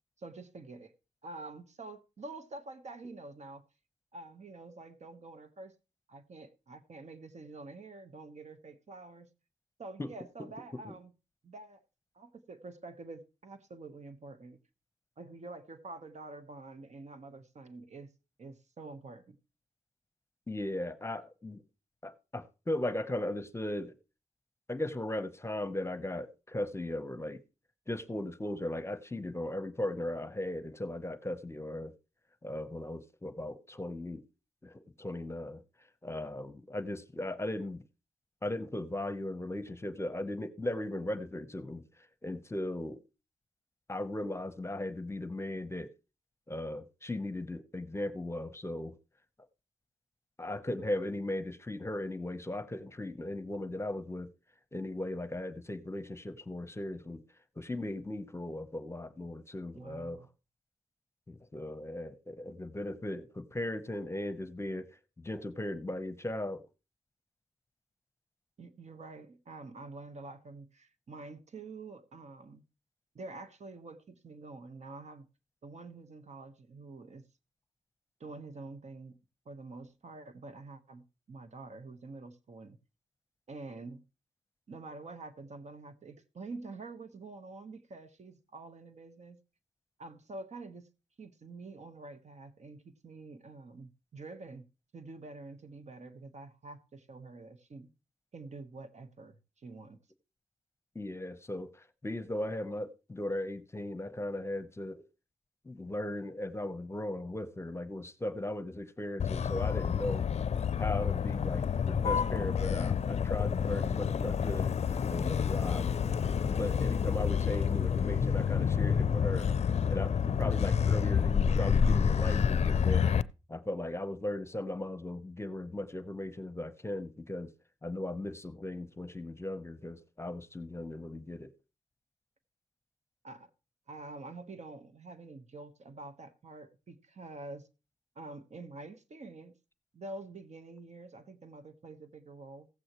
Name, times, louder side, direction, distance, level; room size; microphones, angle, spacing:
voice 1, 0.2-0.9 1.2-3.6 4.1-5.7 6.1-9.3 9.8-11.1 11.4-11.8 12.1-14.6 15.2-18.1 18.4-19.4 59.7-60.3 68.6-72.6 73.1-75.3 75.6-77.2 78.2-79.2 79.4-82.8 83.5-84.0 84.7-89.4 90.0-90.9 91.2-94.7 94.9-97.9 98.3-100.0 133.2-133.5 133.9-137.7 138.1-139.5 139.9-142.7, right 3 dB, 60° right, 1.2 m, -47 dB
voice 2, 20.5-21.6 22.0-23.9 24.7-27.4 27.9-31.9 32.4-34.2 34.6-35.6 36.0-37.8 38.4-41.8 42.2-43.0 43.9-45.9 46.5-48.9 50.4-54.3 54.7-57.2 57.6-60.2 61.3-66.6 100.9-105.0 105.6-110.3 110.8-114.7 115.1-116.1 116.4-119.5 119.9-123.1 123.5-127.5 127.8-131.5, left 1 dB, 20° left, 0.9 m, -37 dB
Motor vehicle (road), 109.2-123.2, left 7 dB, 55° left, 0.5 m, -28 dB
16.0 x 7.8 x 3.0 m
cardioid pair, 65°, 13 cm